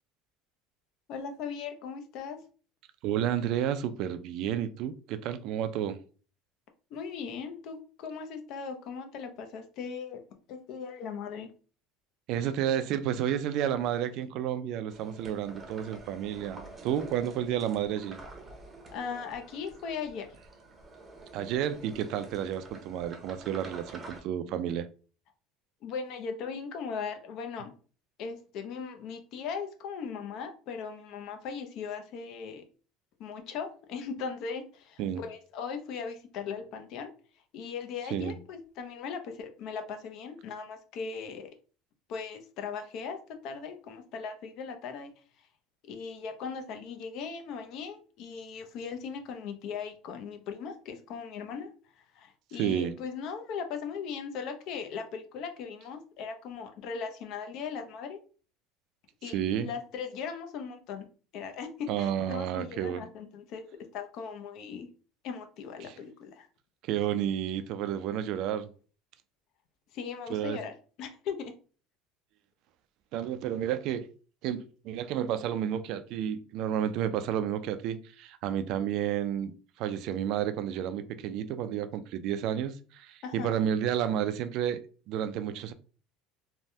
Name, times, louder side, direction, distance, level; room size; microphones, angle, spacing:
voice 1, 1.1-2.4 6.9-10.2 10.5-11.5 18.9-20.3 25.8-27.7 28.2-32.6 33.2-37.1 37.5-41.5 42.1-45.1 45.4-45.5 45.8-51.7 52.0-58.2 59.2-61.1 61.3-63.6 63.9-64.9 65.2-66.5 69.9-70.7 71.0-71.5 83.2-83.6, left 6 dB, 55° left, 0.6 m, -38 dB
voice 2, 3.0-6.0 12.3-18.2 21.3-24.9 35.0-35.2 38.1-38.3 52.6-53.0 59.3-59.7 61.9-63.0 65.8-65.9 66.9-68.7 70.3-70.6 73.1-74.1 74.4-79.5 79.8-84.8 85.1-85.7, right 10 dB, 60° right, 0.4 m, -31 dB
sound 1, 14.9-24.2, right 2 dB, 20° right, 0.7 m, -48 dB
3.2 x 2.1 x 2.7 m
cardioid pair, 135°, 0 cm